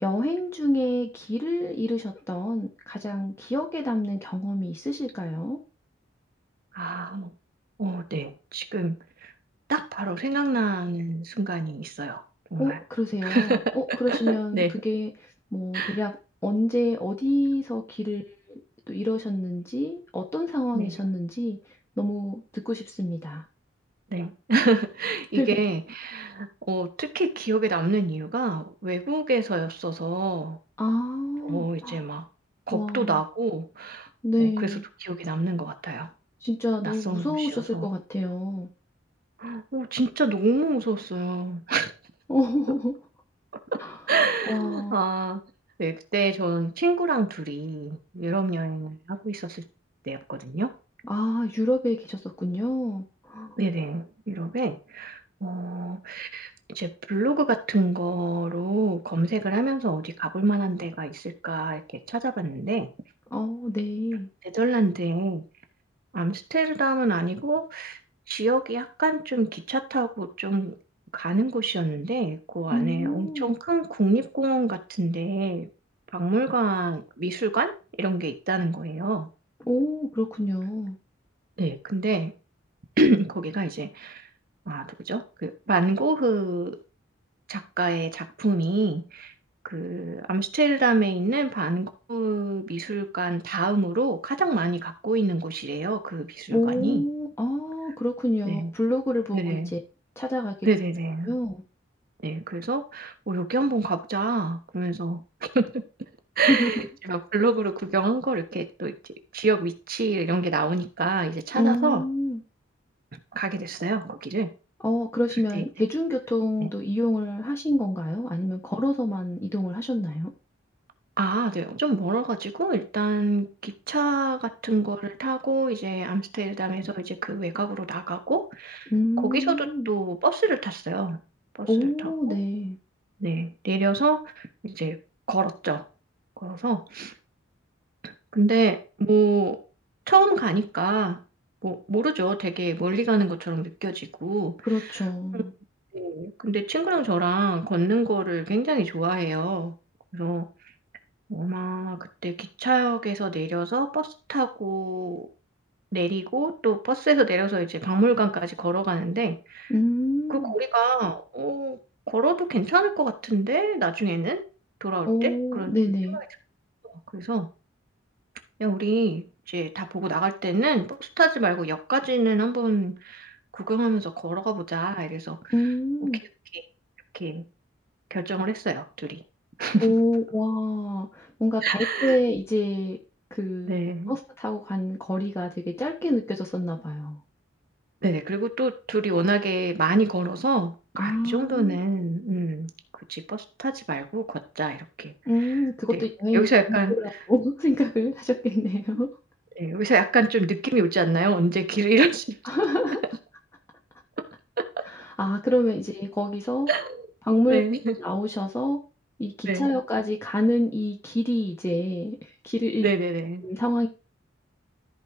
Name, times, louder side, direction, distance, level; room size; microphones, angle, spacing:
voice 1, 0.0-5.6 12.6-15.1 15.5-16.1 16.4-18.2 18.9-21.6 22.0-23.4 25.3-25.5 30.8-32.0 32.7-33.2 34.2-34.8 36.4-38.7 42.3-42.9 43.8-44.0 44.5-45.0 51.1-53.6 63.3-64.3 72.7-73.5 79.7-81.0 96.5-99.8 100.2-100.5 101.3-101.6 106.5-106.7 111.6-112.4 114.8-120.3 128.9-129.9 131.7-132.8 144.6-145.5 159.7-160.6 165.1-166.2 175.5-176.2 179.8-183.0 183.3-183.8 184.1-187.2 191.0-191.8 195.3-199.1 202.4-203.0 204.8-206.7 207.3-207.6 208.0-208.8 209.2-212.2 212.4-212.9 213.4-213.9, left 1 dB, 15° left, 1.0 m, -26 dB
voice 2, 6.7-7.3 7.8-8.9 9.2-9.3 9.7-12.2 12.5-12.8 13.2-13.6 13.9-14.7 15.7-16.0 20.7-20.9 24.1-30.6 31.4-32.2 32.7-34.1 34.4-36.1 36.8-37.9 39.4-41.9 44.1-45.4 45.8-49.6 50.1-50.7 53.6-61.8 62.1-62.9 64.5-65.4 66.1-68.0 68.3-70.7 71.1-75.7 76.1-77.7 78.0-79.3 81.6-82.3 83.0-84.2 84.7-86.8 87.5-89.3 89.6-97.0 98.4-98.7 99.3-99.7 100.6-101.3 102.2-105.2 105.5-105.8 106.4-108.9 109.3-112.0 113.3-114.5 115.5-115.7 116.6-116.7 121.2-128.9 129.2-131.2 131.6-132.4 133.2-135.0 135.3-135.8 136.4-137.1 138.0-139.6 140.1-141.2 141.6-144.5 145.3-145.4 145.9-149.7 150.1-150.5 151.3-155.3 155.9-159.7 160.3-161.8 162.1-164.4 164.8-165.7 166.1-166.2 166.8-167.5 168.6-169.2 169.5-175.5 176.5-176.6 177.1-177.4 178.1-179.2 179.6-179.9 181.6-182.2 183.7-184.1 188.0-192.7 193.1-195.1 195.9-196.0 196.3-196.9 199.6-202.2 202.9-203.0 206.7-207.0 207.5-208.0 209.5-209.7 212.8-213.4, right 3 dB, 50° right, 1.1 m, -26 dB
13.5 x 5.1 x 3.6 m
head